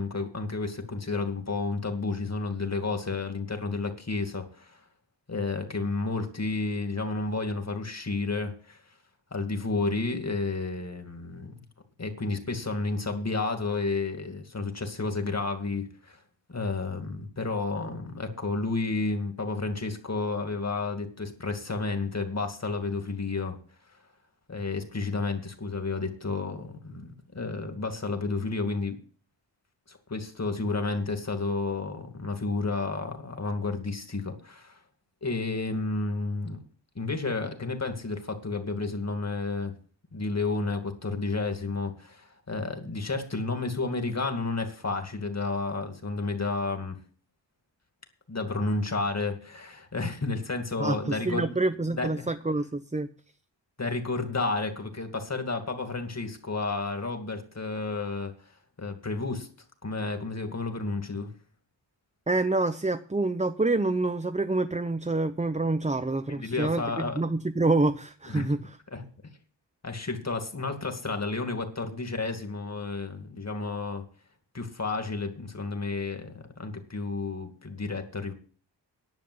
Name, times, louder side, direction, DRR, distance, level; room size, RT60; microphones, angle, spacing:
voice 1, 0.0-4.8 5.3-8.8 9.3-11.6 12.0-16.2 16.5-23.6 24.5-29.0 29.9-34.8 35.2-36.6 36.9-39.7 40.1-47.0 48.3-51.5 51.9-52.3 53.8-58.3 58.8-59.5 59.8-61.3 66.3-67.2 68.3-68.5 68.9-69.1 69.8-74.0 74.5-78.3, left 3 dB, 35° left, 6 dB, 2.5 m, -31 dB
voice 2, 50.8-53.1 62.3-68.6, right 2 dB, 15° right, 9 dB, 0.8 m, -27 dB
10.5 x 7.3 x 8.1 m, 0.43 s
cardioid pair, 60°, 44 cm